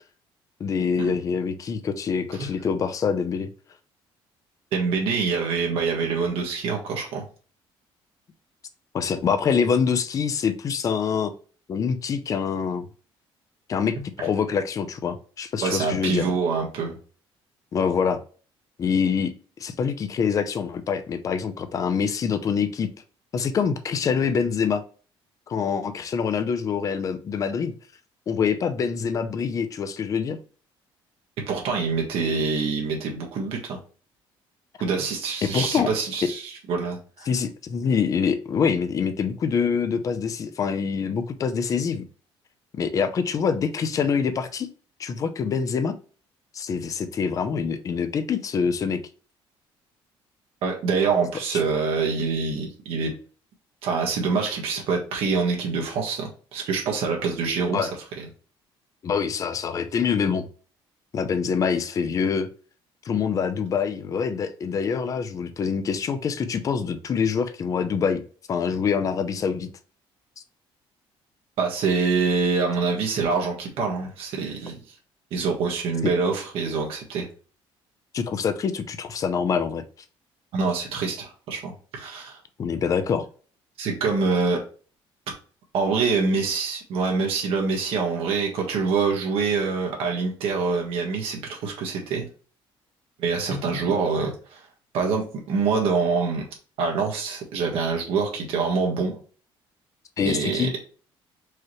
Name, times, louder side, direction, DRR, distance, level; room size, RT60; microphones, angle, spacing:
voice 1, 0.6-3.5 8.9-11.3 11.7-12.9 13.7-16.3 17.7-18.2 18.8-19.3 19.6-22.9 23.3-24.8 25.5-27.7 28.3-30.4 35.4-35.9 37.3-42.0 42.7-44.7 45.0-46.0 46.5-49.0 51.5-51.6 57.7-57.9 59.0-60.5 61.1-62.5 63.0-68.2 68.5-69.7 76.0-76.1 78.1-79.8 82.6-83.3 100.2-100.7, left 6 dB, 35° left, 10 dB, 0.6 m, -25 dB
voice 2, 4.7-7.2 15.6-16.9 31.4-33.8 34.8-37.3 50.6-53.1 53.8-57.9 58.2-58.3 71.6-74.8 75.3-77.3 80.5-82.4 83.8-84.6 85.7-92.3 93.2-94.6 94.9-96.4 96.8-99.2 100.3-100.7, right 4 dB, 70° right, 0 dB, 1.4 m, -25 dB
4.7 x 3.1 x 3.1 m, 0.39 s
cardioid pair, 155°, 10 cm